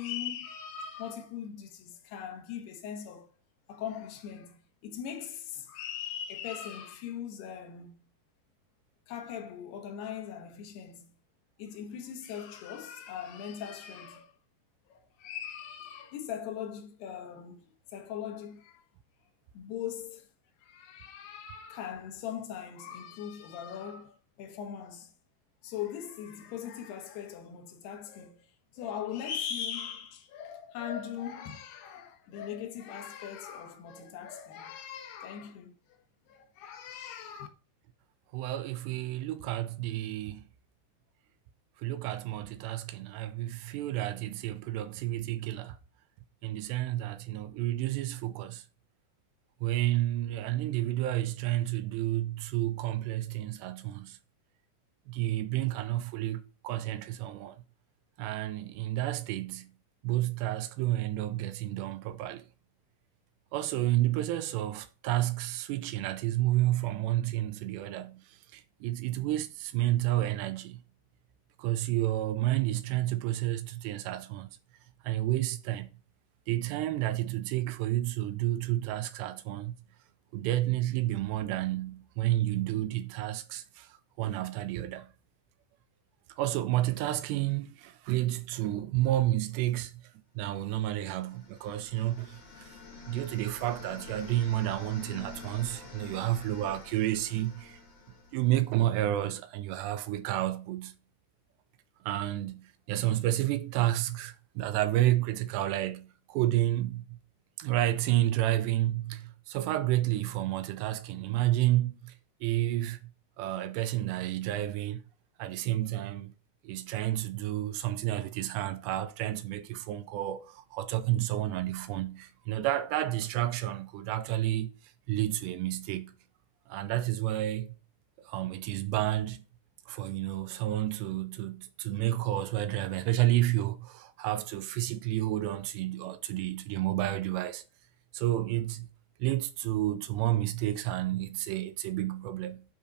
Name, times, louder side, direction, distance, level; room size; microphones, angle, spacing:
voice 1, 0.0-3.3 3.7-7.9 9.1-11.1 11.6-14.3 14.9-18.8 19.5-20.3 20.6-25.1 25.6-28.5 28.7-36.0 36.3-37.5, left 9 dB, 75° left, 3.2 m, -40 dB
voice 2, 38.3-40.4 41.8-45.8 46.4-48.6 49.6-54.2 55.1-57.6 58.2-59.7 60.0-62.5 63.5-70.8 71.6-74.5 75.0-75.9 76.5-79.8 80.3-85.1 86.4-89.9 90.4-92.7 93.1-97.8 98.3-100.9 102.0-107.2 107.6-112.1 112.4-113.0 113.4-115.0 115.4-116.3 116.6-124.7 125.1-126.1 126.7-127.7 128.2-129.4 129.9-137.6 138.1-138.9 139.2-142.7, right 14 dB, 85° right, 2.9 m, -30 dB
sound 1, 90.9-98.9, left 4 dB, 40° left, 2.8 m, -48 dB
10.0 x 5.3 x 4.1 m
omnidirectional pair, 4.9 m